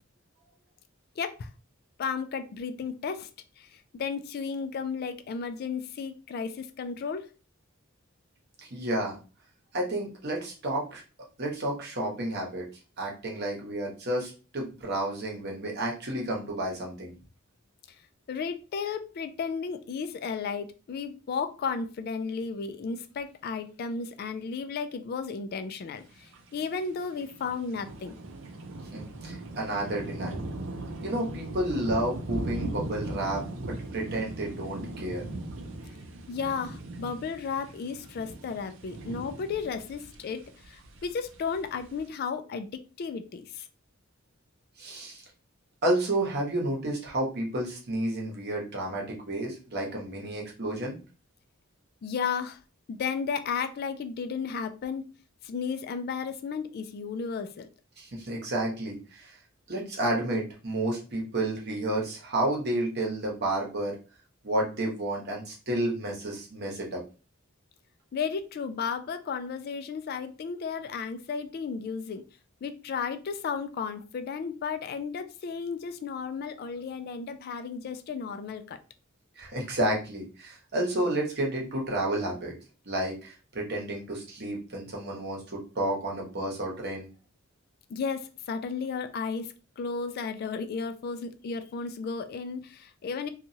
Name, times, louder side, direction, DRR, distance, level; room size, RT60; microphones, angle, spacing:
voice 1, 1.2-1.5 2.0-3.3 3.6-7.3 18.3-28.2 36.3-43.7 52.0-52.6 52.9-55.0 55.4-57.7 68.1-72.2 72.6-78.8 87.9-93.3, left 5 dB, 50° left, 10 dB, 0.3 m, -34 dB
voice 2, 8.6-9.2 9.7-11.0 11.4-12.7 13.0-17.1 28.9-30.3 31.0-35.2 44.8-45.2 45.8-51.0 58.0-59.4 59.7-64.0 64.4-67.0 79.4-82.5 82.9-87.1, right 1 dB, 55° right, 0 dB, 0.9 m, -31 dB
sound 1, 26.0-26.6 26.9-27.0 27.2-42.0, right 2 dB, 70° right, 0.5 m, -39 dB
3.0 x 2.3 x 2.7 m, 0.34 s
head